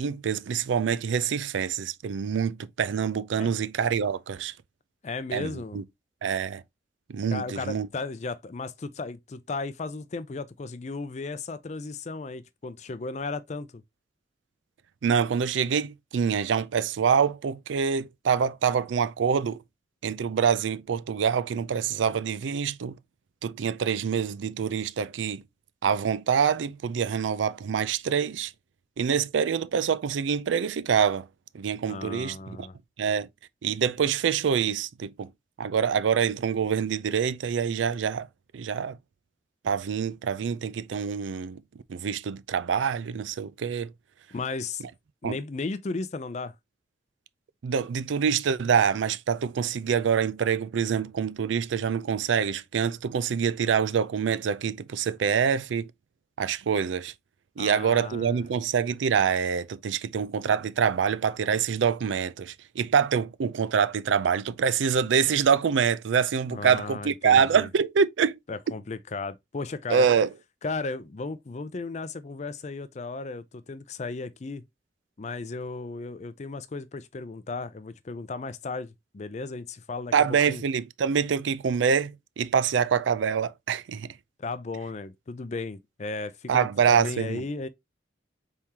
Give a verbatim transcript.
Em peso, principalmente recifenses, tem muito pernambucanos e cariocas. É É, mesmo? mu- é Cara, o muitos, cara muitos. tá, já, tá- mas tu tá, tu tá aí faz um tempo já, tu conseguiu ver essa transição aí, tipo, quando tu chegou não era tanto. Não, quando eu cheguei tinha já um pessoal, porque tava, tava com um acordo entre o Brasil e Portugal que não precisava de visto. Tu tinha três meses de turista aqui à vontade, podia renovar por mais três. E nesse período o pessoal conseguia emprego e ficava. Vinha como turista. Ah, É, e depois fechou isso. Tipo, agora, agora entrou um governo de direita e aí já, já, já para vir, para vir tem que ter um, um visto de trabalho e não sei o quê. mas nem, nem de turista não dá. Do- De turista dá, mas para tu conseguir agora emprego, por exemplo, como turista, já não consegues, porque antes tu conseguia tirar os documentos aqui, tipo C P F, as coisas. E agora tu já não Ah, consegue tirar, é, tu tens que ter um contrato de trabalho para tirar esses documentos. E para ter o, o contrato de trabalho, tu precisa desses documentos. É assim um bocado ah, complicado. entendi. É complicado. Poxa, cara. É. Cara, vamos, vamos terminar essa conversa aí outra hora. Eu tô tendo que sair aqui, mas eu, eu, eu tenho umas coisas para te perguntar. Eu vou te perguntar mais tarde, beleza? A gente se fala daqui a Tá bem, pouquinho. Felipe. Também tenho que ir comer e passear com a cadela. Tá bom, né? Tudo bem. É, fica, fica Abraço, bem irmão. aí.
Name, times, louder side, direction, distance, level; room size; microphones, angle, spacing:
voice 1, 0.0-4.5 5.3-5.8 6.2-6.6 7.1-7.9 15.0-19.6 20.0-23.0 23.4-25.4 25.8-28.5 29.0-31.3 31.5-32.7 33.0-33.3 33.6-35.3 35.6-38.3 38.5-39.0 39.6-41.6 41.9-43.9 45.2-45.4 47.6-55.9 56.4-57.1 57.6-68.4 69.9-70.3 80.1-84.1 86.5-87.4, right 7 dB, 90° right, 0.4 m, -25 dB
voice 2, 5.0-5.8 7.3-13.8 31.8-32.8 44.3-44.9 45.2-46.5 57.6-58.4 66.5-67.7 68.5-70.1 70.6-74.6 75.2-80.1 80.5-80.6 84.4-87.7, left 3 dB, 40° left, 0.4 m, -35 dB
4.4 x 3.6 x 2.8 m
head